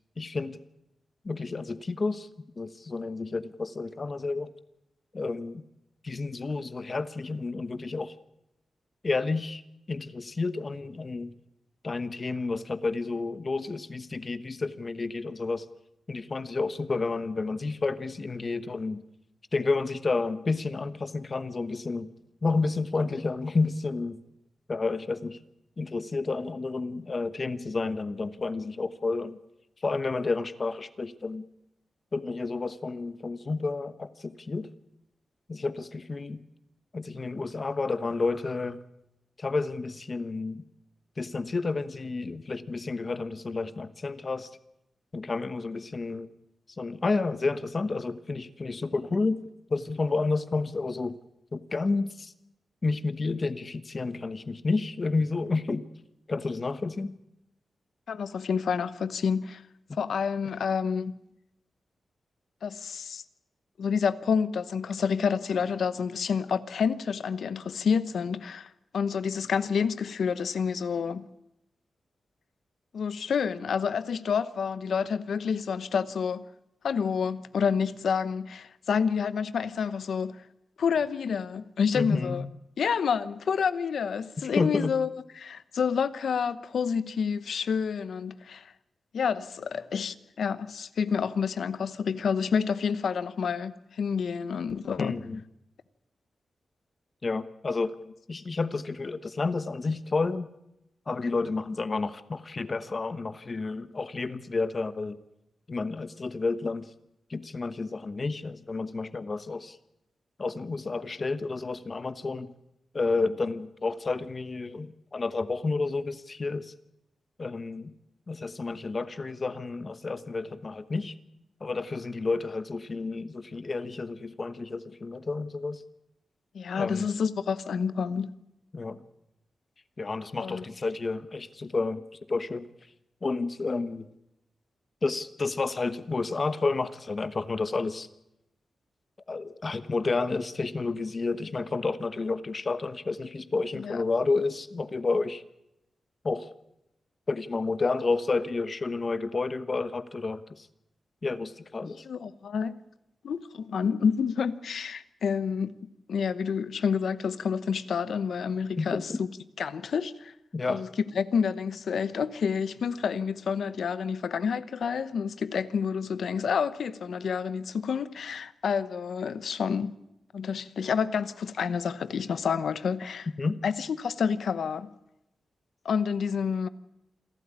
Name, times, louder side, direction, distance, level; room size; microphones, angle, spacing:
voice 1, 0.2-0.6 1.2-2.3 2.6-4.5 5.1-5.6 6.0-8.1 9.0-9.6 9.9-11.3 11.8-15.6 16.1-19.0 19.5-22.1 22.4-24.2 24.7-25.4 25.8-29.4 29.8-31.5 32.1-34.7 35.5-36.4 36.9-38.8 39.4-40.6 41.2-44.5 45.1-46.3 46.8-49.4 49.7-51.2 51.5-52.3 52.8-55.9 56.3-57.1 81.9-82.5 84.6-84.9 95.0-95.4 97.2-97.9 98.3-100.5 101.1-105.2 105.7-106.9 107.3-109.8 110.4-112.5 112.9-116.7 117.4-117.9 118.3-121.1 121.6-125.8 126.7-127.1 128.7-129.0 130.0-132.0 132.3-132.7 133.2-134.1 135.0-138.1 139.3-145.4 146.2-146.5 147.3-150.7 151.2-152.0 158.8-159.2 160.5-160.8 173.4-173.6, left 3 dB, 35° left, 1.1 m, -30 dB
voice 2, 58.1-59.6 60.0-61.1 62.6-63.2 63.8-71.2 72.9-76.4 76.8-80.4 80.8-82.4 82.8-85.1 85.4-88.7 89.1-95.2 126.5-128.3 130.4-130.6 143.7-144.0 152.0-152.8 153.2-159.3 159.6-160.3 160.7-160.9 161.1-169.9 170.3-173.3 173.6-174.9 175.8-176.7, left 6 dB, 80° left, 0.9 m, -29 dB
27.5 x 12.5 x 10.0 m
wide cardioid pair, 130°, 0 cm